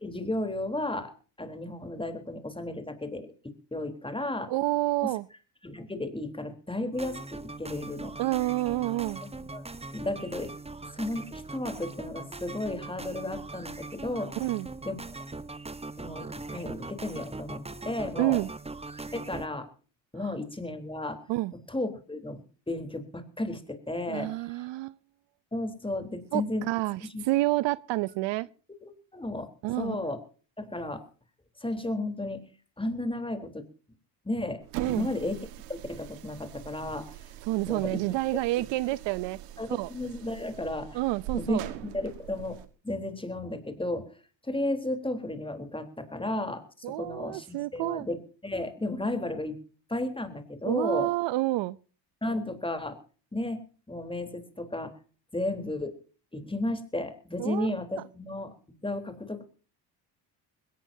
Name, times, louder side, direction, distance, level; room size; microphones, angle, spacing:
voice 1, 0.0-1.1 1.4-4.5 5.0-5.1 5.6-8.2 9.3-9.6 9.9-10.5 10.9-14.3 14.8-15.0 16.0-18.4 19.1-19.7 20.1-21.2 21.7-24.3 25.5-26.7 27.0-27.2 28.8-29.5 29.8-30.2 30.6-31.1 31.6-32.4 32.8-33.6 34.2-34.6 34.9-35.4 35.7-37.3 37.7-38.0 38.6-38.7 39.6-41.0 41.3-41.6 41.9-42.6 42.8-44.1 44.4-49.6 49.9-51.1 52.2-53.0 53.3-54.9 55.3-56.0 56.3-58.5 58.8-59.4, left 1 dB, 10° left, 3.7 m, -33 dB
voice 2, 4.5-5.2 8.2-9.2 14.4-14.7 18.2-18.5 21.3-21.5 24.1-24.9 26.3-26.4 26.7-28.5 29.6-30.1 34.8-35.1 37.5-39.4 39.7-39.9 40.9-41.6 46.8-48.1 50.7-51.8 57.4-57.7, right 18 dB, 70° right, 0.7 m, -28 dB
sound 1, 6.9-19.5, right 3 dB, 15° right, 1.1 m, -41 dB
sound 2, 34.6-42.7, right 12 dB, 90° right, 1.6 m, -42 dB
21.0 x 18.0 x 2.8 m
supercardioid pair, 70°, 46 cm